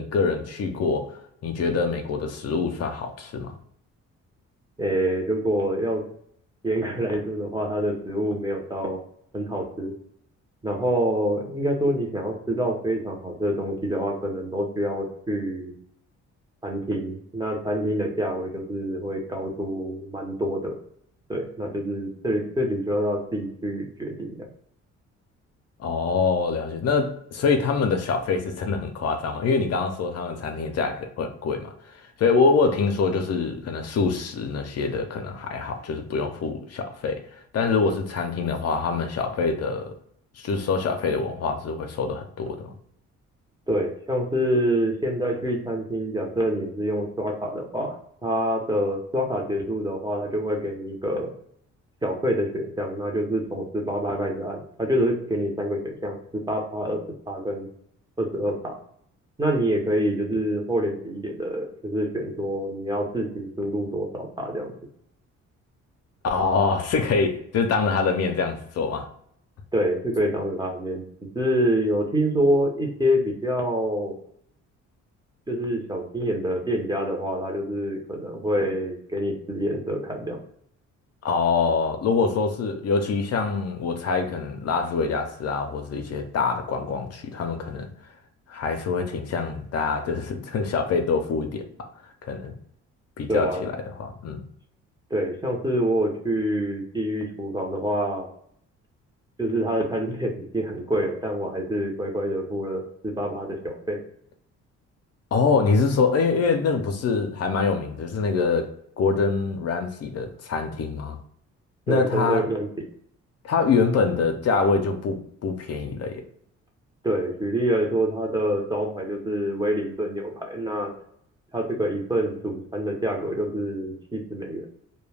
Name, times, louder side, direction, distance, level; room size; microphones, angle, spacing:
voice 1, 0.0-3.6 25.8-31.7 32.2-37.2 37.5-39.9 40.3-42.7 66.2-69.1 81.2-87.9 88.5-91.6 92.2-92.5 93.2-93.7 94.0-94.4 105.3-108.7 109.0-111.2 111.9-112.4 113.4-116.2, left 4 dB, 55° left, 0.5 m, -25 dB
voice 2, 4.8-6.0 6.6-9.0 9.3-9.9 10.6-15.7 16.6-20.8 21.3-24.3 43.7-48.0 48.2-51.3 52.0-56.2 56.5-57.0 57.3-57.7 58.2-58.8 59.4-64.7 69.7-71.0 71.3-74.2 75.5-80.4 93.3-93.7 95.1-98.3 99.4-104.0 111.9-112.7 117.0-120.9 121.5-124.7, equal, 15° right, 0.7 m, -26 dB
2.2 x 2.2 x 3.2 m
cardioid pair, 90°, 30 cm